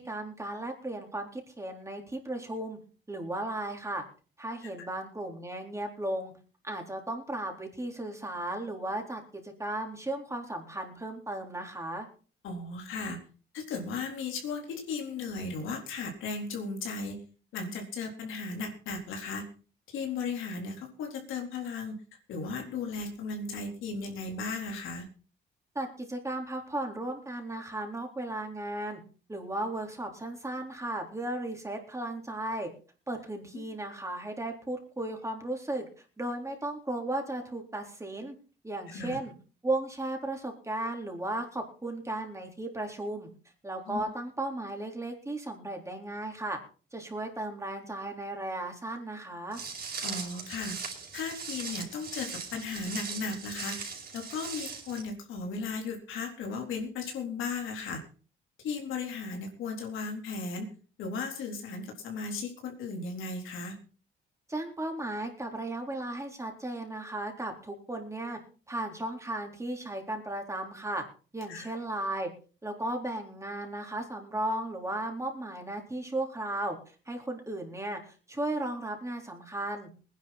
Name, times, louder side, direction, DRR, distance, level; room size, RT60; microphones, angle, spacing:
voice 1, 0.0-2.8 3.1-4.0 4.4-6.3 6.6-12.1 25.7-29.0 29.3-32.7 33.1-35.9 36.2-38.3 38.6-39.3 39.6-43.3 43.6-46.6 46.9-49.6 64.5-68.4 68.7-71.0 71.3-72.3 72.6-76.8 77.1-79.9, right 1 dB, 15° right, 3 dB, 3.9 m, -35 dB
voice 2, 12.4-13.2 13.5-17.2 17.5-19.5 19.9-22.0 22.3-25.1 33.5-33.7 38.9-39.2 43.9-44.0 50.0-50.8 51.1-58.0 58.6-60.7 61.0-63.8 71.5-71.7, left 4 dB, 85° left, 2 dB, 3.9 m, -36 dB
Walk footsteps, 49.5-55.0, right 5 dB, 50° right, 4.9 m, -39 dB
20.0 x 10.5 x 4.2 m, 0.37 s
cardioid pair, 90°, 20 cm